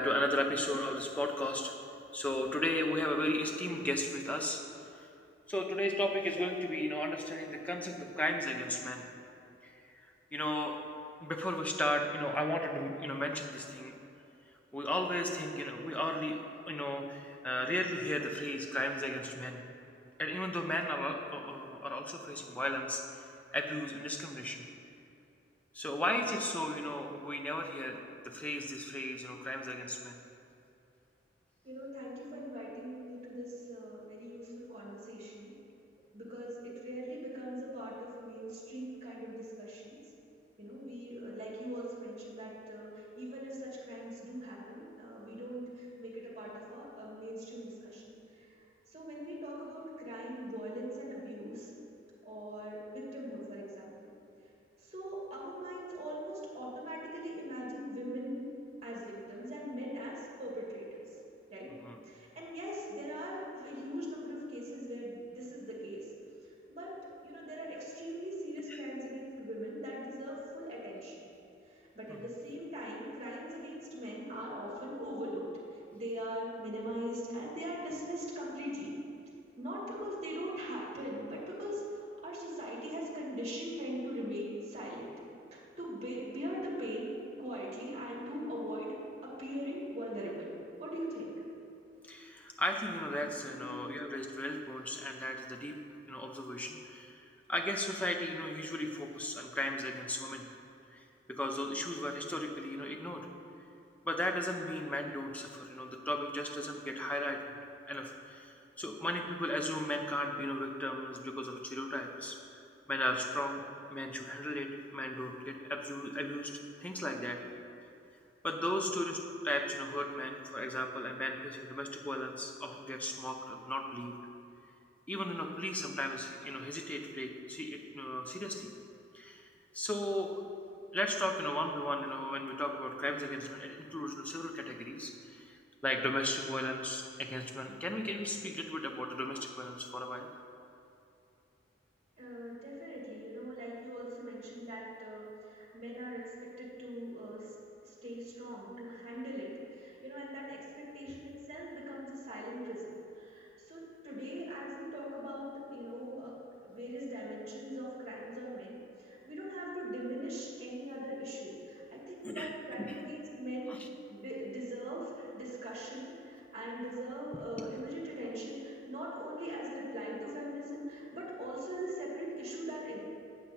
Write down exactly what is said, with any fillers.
To another episode of this podcast. So today we have a very esteemed guest with us. So today's topic is going to be, you know, understanding the concept of crimes against men. You know, before we start, you know, I wanted to, you know, mention this thing. We always think, you know, we only, you know, uh, rarely hear the phrase crimes against men. And even though men are, are, are also facing violence, abuse, and discrimination. So why is it so, you know, we never hear the phrase, this phrase, you know, crimes against men? You know, thank you for inviting me to this uh, very useful conversation because it rarely becomes a part of mainstream kind of discussions. You know, we, uh, like you also mentioned, that uh, even if such crimes do happen, uh, we don't make it a part of a, a mainstream discussion. So, when we talk about crime, violence, and abuse, or victimhood, for example, so our minds almost automatically imagine women as victims and men as perpetrators, right? Mhm. And yes, there are a huge number of cases where this is the case, but you know, there are extremely serious crimes against women that deserve full attention. But at the Mhm. same time, crimes against men are often overlooked. They are minimized and they are dismissed completely, not because they don't happen, but because our society has conditioned men to remain silent, to be- bear the pain quietly, and to avoid appearing vulnerable. What do you think? I think, you know, that's, you know, you have raised valid points, and that is the deep, you know, observation. I guess society, you know, usually focus on crimes against women because those issues were historically, you know, ignored. But that doesn't mean men don't suffer. You know, the topic just doesn't get highlighted enough. So many people assume men can't be, you know, victims because of stereotypes. Men are strong. Men should handle it. Men don't get abused, abused. Things like that. But those stereotypes, you know, hurt men. For example, a man facing domestic violence often gets mocked or not believed. Even, you know, police sometimes, you know, hesitate to take see it, you know, seriously. So let's talk, you know, one by one. You know, when we talk about crimes against men, it includes, you know, several categories like domestic violence against men. Can we can we speak a little bit about the domestic violence for a while? Uh, definitely, you know, like you also mentioned that uh, men are expected to uh, s- stay strong, to handle it, you know, and that expectation itself becomes a silent prison. So today, as we talk about, you know, uh, various dimensions of crimes on men, we don't have to diminish any other issue. I think that crimes against men de- deserve discussion and deserve uh, immediate attention, not only as reply to feminism, but also as a separate issue that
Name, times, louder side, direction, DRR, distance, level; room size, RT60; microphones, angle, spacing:
voice 1, 0.0-1.7 2.1-4.6 4.9-5.1 5.5-9.0 9.6-10.1 10.3-10.8 11.2-13.9 14.7-19.6 20.2-23.3 23.5-24.7 25.7-28.0 28.2-30.2 61.8-62.0 68.7-68.8 72.1-72.2 92.1-95.8 96.1-100.4 100.9-101.0 101.3-103.3 104.0-107.4 107.9-112.4 112.9-113.6 113.9-114.7 114.9-116.5 116.8-117.4 118.4-124.2 125.1-128.7 129.1-129.5 129.7-130.5 130.9-140.3 162.2-162.5 162.8-163.0 163.7-163.8 167.6-167.7, left 1 dB, 10° left, 2 dB, 0.6 m, -36 dB
voice 2, 31.6-35.5 36.1-40.0 40.6-48.5 48.9-51.7 52.2-54.1 54.9-58.5 58.8-61.0 61.5-61.7 62.1-66.1 66.7-66.9 67.2-71.2 71.9-75.4 75.9-78.9 79.6-81.8 82.2-85.1 85.5-87.1 87.4-88.9 89.4-90.5 90.8-91.3 93.5-94.0 142.2-146.2 146.6-147.5 147.8-156.3 156.6-163.7 164.1-173.0, equal, 35° right, -5 dB, 2.1 m, -41 dB
8.1 x 7.7 x 4.2 m, 2.7 s
head